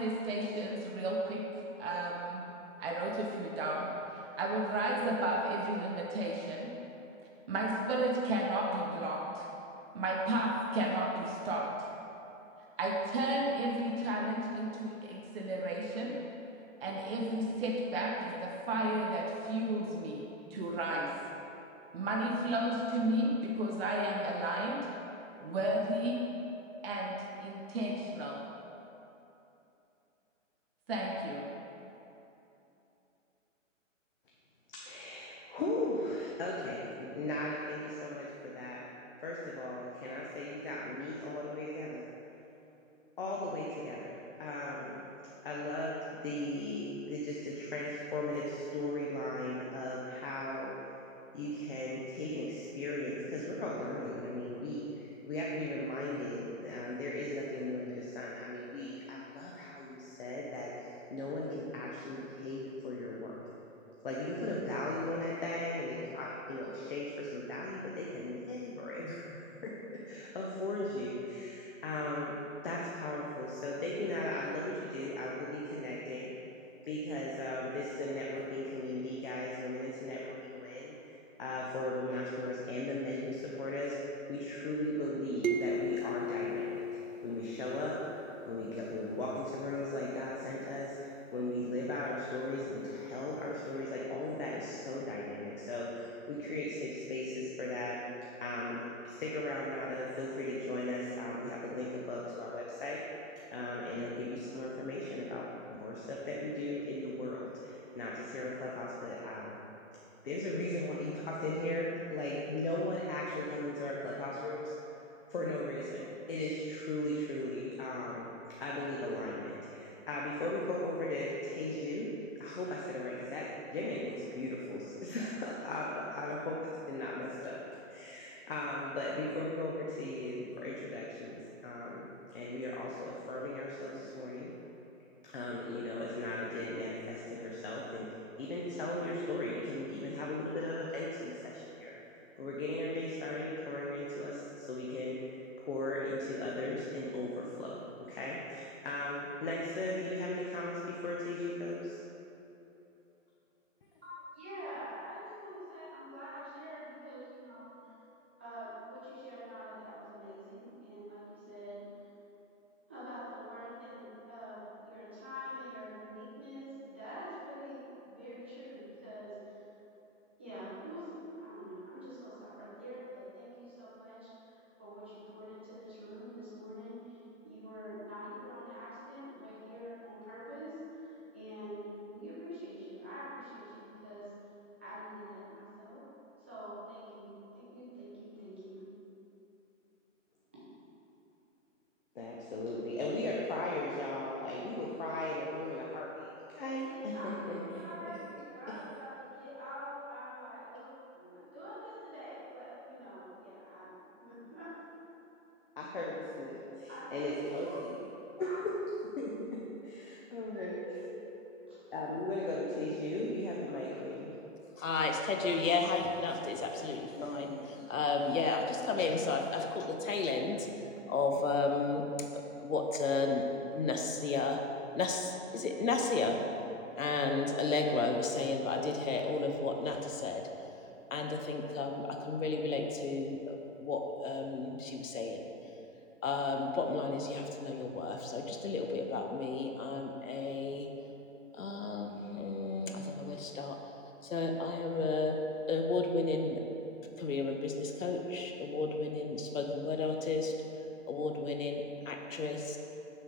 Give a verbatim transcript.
these questions real quick. Um, I wrote a few down. I will rise above every limitation. My spirit cannot be blocked. My path cannot be stopped. I turn every challenge into acceleration, and every setback is the fire that fuels me to rise. Money flows to me because I am aligned, worthy, and intentional. Thank you. Whew. Okay, Naya, thank you so much for that. First of all, can I say you got me all the way together? All the way together. Um, I loved the, the just the transformative storyline of how you can take an experience, because we're all learning. I mean, we we have to be reminded um, there is nothing new under the sun. I mean, we I love how you said that no one can actually pay for your work. Like, you can put a value on that thing, and they can, uh, you know, exchange for some value, but they can never ever afford you. Um, that's powerful. So thank you, Nada. I love what you do. I will be connecting because um, this is a networking community, guys. Women into Networking Win, uh, for women entrepreneurs and the men who support us. We truly believe that we are dynamic. When we show up, when we go, when we walk into rooms like God sent us, when we live out our stories and tell our stories, like, all of that is so dynamic. So we create safe spaces for that. Um, stick around, Nada. Feel free to join us. Um, we have a link above to our website, um, and it'll give you some more information about more stuff that we do in the world, not just here in Clubhouse, but um, there's a reason why you popped in here. Like, no one actually comes into our Clubhouse rooms for no reason. It is truly, truly, um, I believe, alignment. Uh, before we go over to Teju, I hope I said it right, because that your name is beautiful. I, I hope this did not mess up. Um, but before we go over to you for introductions, um, and we are also affirming ourselves this morning, um, you know, as Nada did, manifesting herself, and even telling your story. We can even have a little bit of a thanksgiving session here. But we're getting our day started, pouring into us so we can pour into others and overflow, okay? Um, Nexa, do you have any comments before Teju goes? Yeah, I just want to say I'm glad I shared because, you know, uh, what you shared, Nada, that was amazing. And like you said about the worth and uh, your time and your uniqueness, that is really very true because, yeah, who's, I don't know, I'm just going to stop right there. But thank you so much for what you poured into this room this morning. You were not here on accident, but here on purpose. And we appreciate you. I appreciate you because I needed that myself. So thank you. Thank you. Thank you. Thank you. Absolutely. And we are criers, y'all. Like, we will cry in a room in a heartbeat, okay? Listen, I'm so tired. The girls about to get off. I'm like, oh, I'm not doing this today. But, you know, yeah, I know. I heard sis. I And it's healthy. All right. Um, we're going to go to Teju. You have the mic, Queen. Hi, it's Teju. Yeah, how you pronounced it is absolutely fine. Um, yeah, I've just come in, so I've, I've caught the tail end of um, what uh, Nasia, Nas, is it Nasia and Allegra were saying, but I did hear all of what Nata said, and I think um, I can really relate to what um, she was saying. Um, bottom line is you have to know your worth. So just a little bit about me. I'm a, um, I don't know where to start. So I am an award-winning career and business coach, award-winning spoken word artist, award-winning actress,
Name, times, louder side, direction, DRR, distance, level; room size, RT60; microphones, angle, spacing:
voice 1, 0.0-1.4 1.8-2.4 2.8-6.7 7.5-9.5 9.9-11.9 12.8-16.1 16.8-20.2 20.5-21.1 21.9-24.9 25.4-26.2 26.8-28.4 30.9-31.5, right 1 dB, 50° right, -1 dB, 0.7 m, -33 dB
voice 2, 34.7-38.8 39.2-42.1 43.2-45.0 45.4-50.9 51.3-63.4 64.0-72.4 72.6-76.3 76.9-103.0 103.5-109.6 110.2-114.8 115.3-122.1 122.4-127.6 127.9-132.1 132.3-134.5 135.2-141.9 142.4-152.0 192.1-198.1 205.8-208.0 208.4-208.7 209.2-210.8 211.9-214.4 217.2-217.7, left 1 dB, 45° left, -4 dB, 0.8 m, -37 dB
sound 1, 85.4-88.0, equal, 85° right, 0.6 m, -35 dB
voice 3, 154.0-157.9 158.4-161.8 162.9-169.6 170.4-174.3 174.8-177.2 177.4-184.3 184.8-186.0 186.5-188.8 196.5-200.9 201.1-203.9 204.2-204.7 206.9-207.8 208.4-208.5 210.1-210.2 210.5-211.3 211.7-211.9, equal, 10° right, -11 dB, 0.6 m, -46 dB
voice 4, 214.8-222.1 222.3-223.5 223.7-224.6 224.9-226.4 227.0-230.5 231.1-235.5 236.2-240.9 241.5-243.9 244.2-246.7 247.2-250.5 251.0-252.8, left 4 dB, 75° left, 4 dB, 1.0 m, -33 dB
6.9 x 6.5 x 3.7 m, 3.0 s
hypercardioid pair, 165°, 39 cm